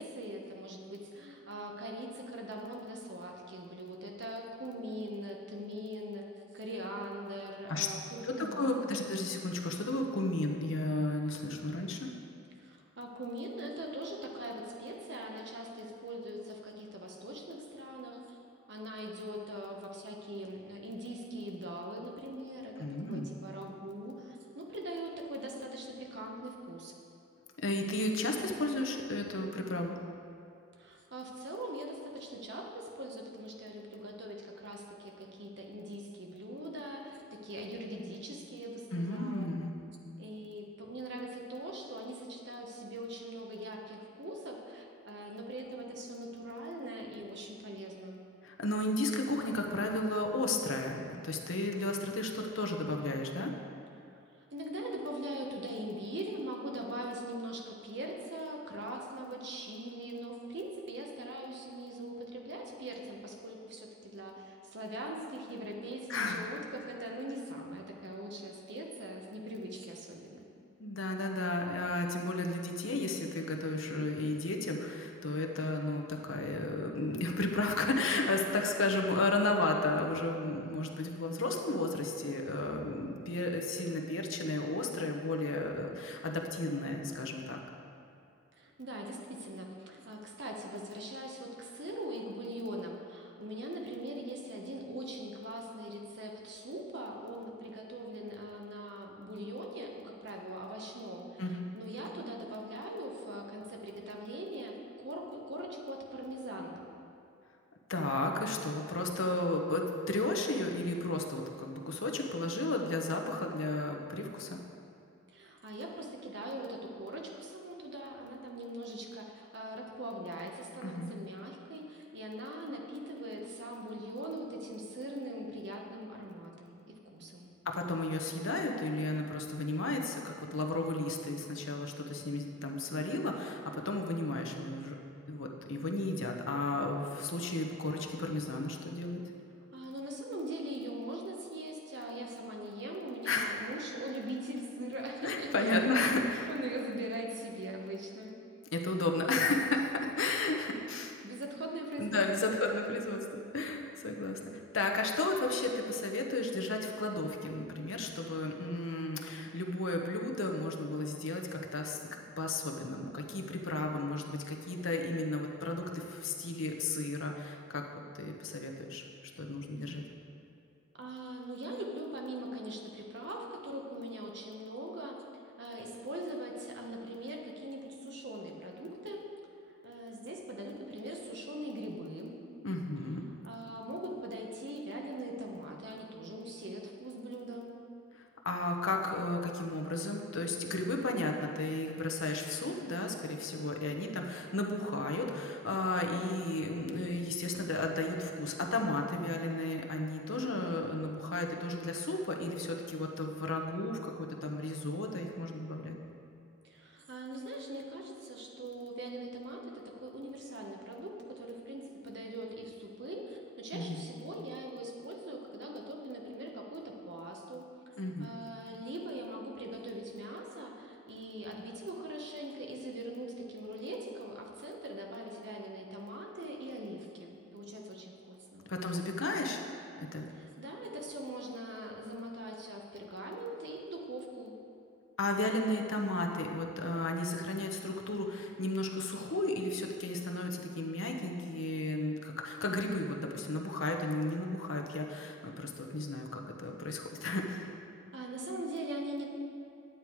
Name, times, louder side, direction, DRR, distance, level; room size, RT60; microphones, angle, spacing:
voice 1, 0.0-8.9 12.6-18.4 18.7-26.9 30.8-39.5 40.2-48.2 54.5-70.4 88.5-106.9 115.3-126.8 127.1-127.5 139.7-145.9 146.5-148.3 150.7-150.8 151.2-152.5 171.0-179.3 179.8-182.4 183.4-187.7 206.6-217.7 218.2-228.7 230.3-234.5 248.1-249.3, right 1 dB, 60° right, 1 dB, 1.2 m, -42 dB
voice 2, 8.2-12.1 22.8-23.2 27.6-29.9 38.9-39.7 48.4-53.5 66.1-66.4 70.8-87.6 101.4-101.6 107.9-114.6 120.8-121.1 127.7-134.9 135.3-139.2 143.2-143.6 145.2-146.5 148.7-151.1 152.0-153.2 153.5-162.0 162.4-167.8 168.2-169.0 169.4-170.0 182.6-183.2 188.4-206.0 213.7-214.0 218.0-218.3 228.7-229.6 230.0-230.3 235.2-247.8, left 2 dB, 75° left, 2 dB, 1.0 m, -33 dB
9.8 x 9.1 x 4.6 m, 2.6 s
head